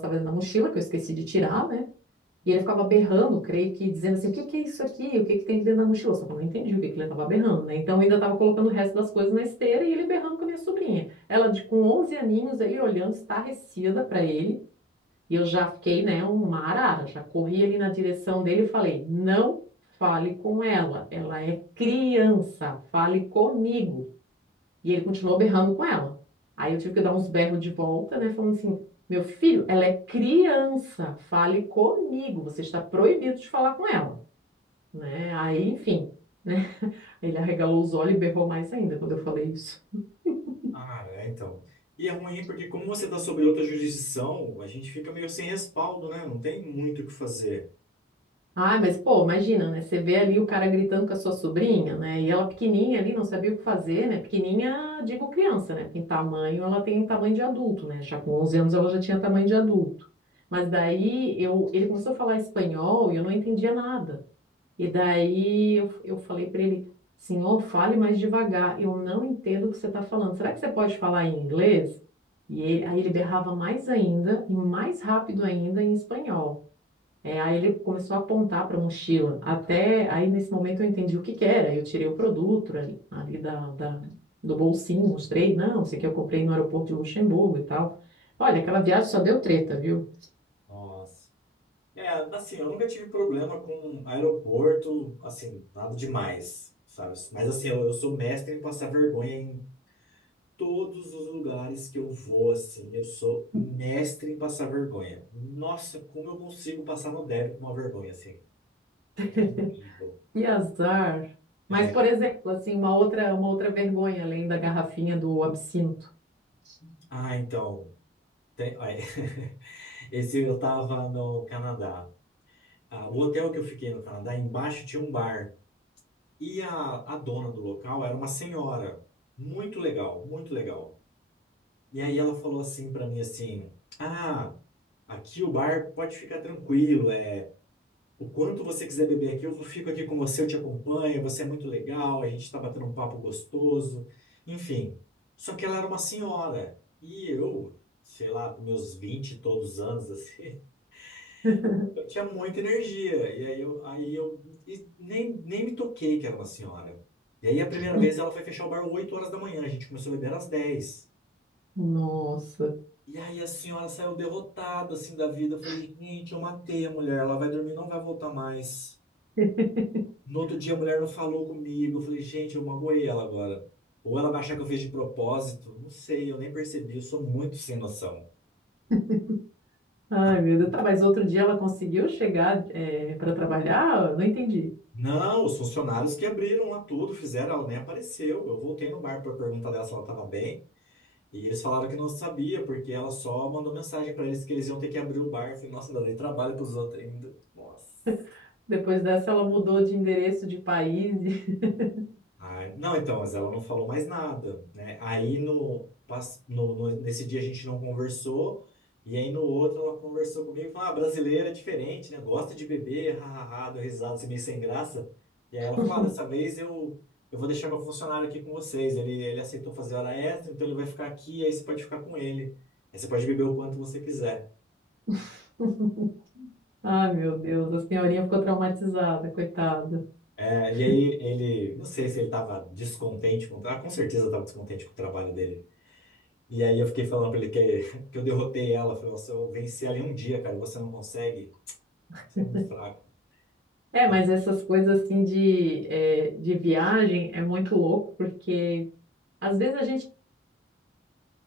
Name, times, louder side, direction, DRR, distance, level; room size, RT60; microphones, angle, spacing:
voice 1, 0.0-1.9 2.5-11.0 11.3-14.6 15.3-19.5 20.0-24.0 24.8-26.1 26.6-28.8 29.1-34.1 34.9-36.0 36.4-40.0 40.2-40.4 40.6-40.7 48.6-59.9 60.5-64.2 64.8-66.8 67.3-71.9 72.5-76.5 77.2-84.1 84.4-87.9 88.4-90.0 109.2-110.0 110.3-111.3 111.7-115.9 151.4-151.9 157.9-158.0 161.8-162.7 165.6-165.8 169.4-170.0 178.9-179.4 180.1-184.7 198.1-202.0 215.8-216.1 225.1-226.1 226.4-226.5 226.8-230.0 242.1-242.6 243.9-248.8 249.4-250.0, equal, 75° right, -1 dB, 0.9 m, -24 dB
voice 2, 40.7-41.7 42.0-47.7 90.7-91.1 91.9-96.7 96.9-99.6 100.6-108.4 110.0-110.1 111.7-111.9 116.8-117.9 118.6-122.1 122.9-125.5 126.4-129.0 129.4-130.9 131.9-133.7 134.0-134.6 135.1-137.5 138.2-144.0 144.5-144.9 145.4-146.7 147.0-147.7 148.1-150.6 150.9-151.5 152.1-157.0 157.4-161.0 163.1-168.9 170.3-173.6 174.0-178.2 180.6-180.7 184.9-190.6 191.3-197.8 202.4-205.8 206.1-208.6 209.0-215.0 215.5-217.0 217.3-222.5 222.9-224.4 230.4-235.6 236.0-236.1 236.5-241.5 242.3-242.9, equal, 70° left, -2 dB, 0.9 m, -30 dB
2.5 x 2.4 x 3.3 m, 0.34 s
head